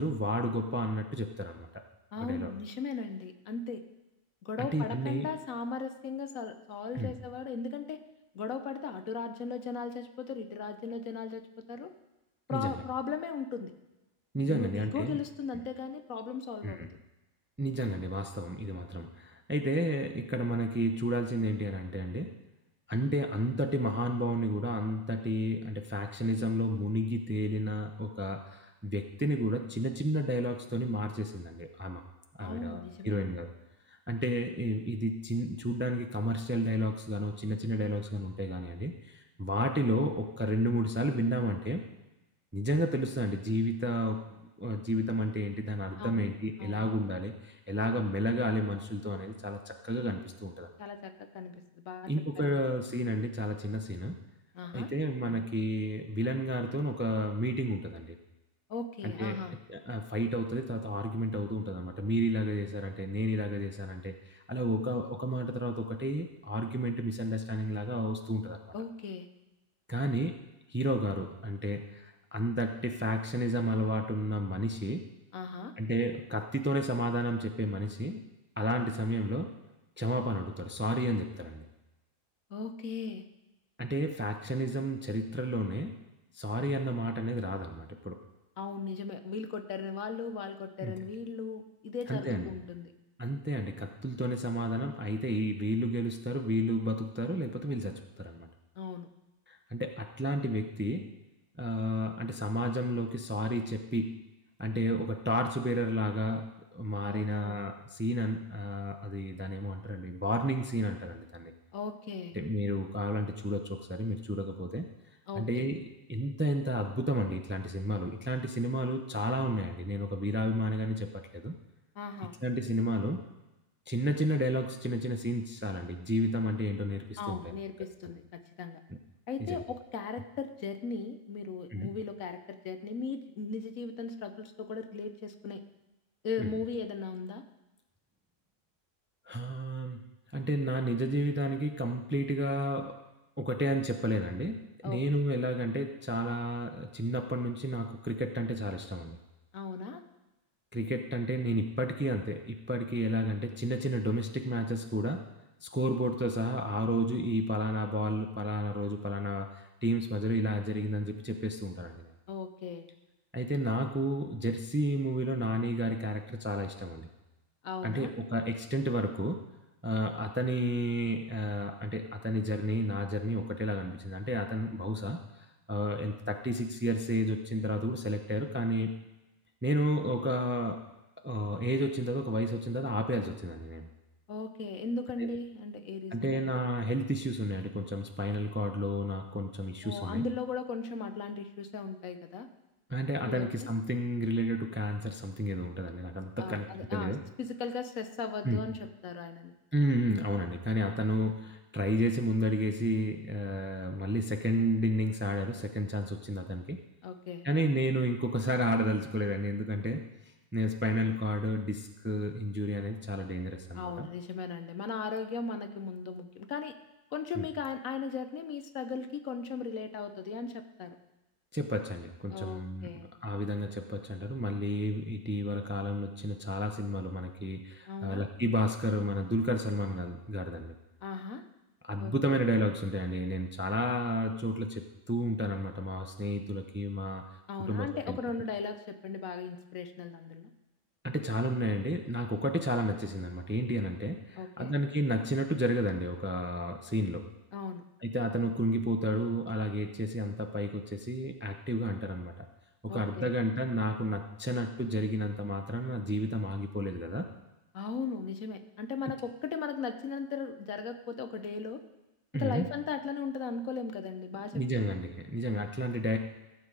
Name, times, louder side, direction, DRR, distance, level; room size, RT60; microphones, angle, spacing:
voice 1, 0.0-1.8 2.2-2.5 4.6-5.3 6.9-7.1 12.5-12.7 14.3-15.2 16.6-16.9 17.6-22.4 22.9-32.0 32.4-33.5 34.1-41.8 42.5-44.2 44.6-50.7 52.1-54.2 54.7-58.2 59.0-59.4 59.7-68.7 69.9-70.3 70.7-75.1 75.8-78.2 78.6-79.5 80.0-81.6 83.8-86.0 86.3-88.2 90.8-90.9 92.1-92.5 93.2-98.5 99.5-101.1 101.6-104.2 104.6-106.4 106.7-111.5 112.3-114.9 115.3-115.8 116.1-121.5 122.4-123.2 123.9-127.5 129.4-129.6 131.7-131.9 136.4-136.5 139.3-140.0 140.3-143.0 143.4-149.2 150.7-155.3 155.6-162.1 163.3-167.1 167.8-169.5 169.8-175.2 175.7-179.0 179.6-180.8 181.2-183.9 185.2-185.3 186.1-190.2 192.9-197.2 198.4-198.6 199.7-206.8 207.4-210.0 210.5-214.1 217.4-217.5 221.5-222.9 223.2-230.7 231.8-237.3 237.7-238.2 241.0-247.2 248.0-252.5 252.8-257.3 262.3-262.7 264.5-266.2, equal, 15° right, 5 dB, 0.5 m, -32 dB
voice 2, 2.1-3.8 4.4-8.0 8.3-11.9 12.5-13.7 14.5-16.9 32.4-33.3 46.0-46.3 46.6-46.9 50.8-52.1 52.4-52.6 54.5-54.9 55.2-55.4 58.7-59.6 68.7-69.3 75.3-75.7 82.5-83.3 88.6-92.9 98.8-99.1 107.1-107.6 111.7-112.4 115.3-115.7 121.9-122.4 127.2-128.8 129.3-135.6 136.2-137.4 144.8-145.0 149.5-150.0 162.3-162.9 167.6-168.1 184.3-186.6 189.8-192.5 193.3-193.7 196.4-199.5 207.0-207.5 213.7-216.7 217.1-221.0 222.3-223.1 227.9-228.2 231.0-231.5 232.0-232.4 237.5-240.5 244.4-244.7 247.5-247.8 252.9-253.3 257.7-261.8 262.3-264.8, left 5 dB, 80° left, 9 dB, 1.3 m, -37 dB
15.5 x 7.5 x 4.8 m, 1.0 s
omnidirectional pair, 1.4 m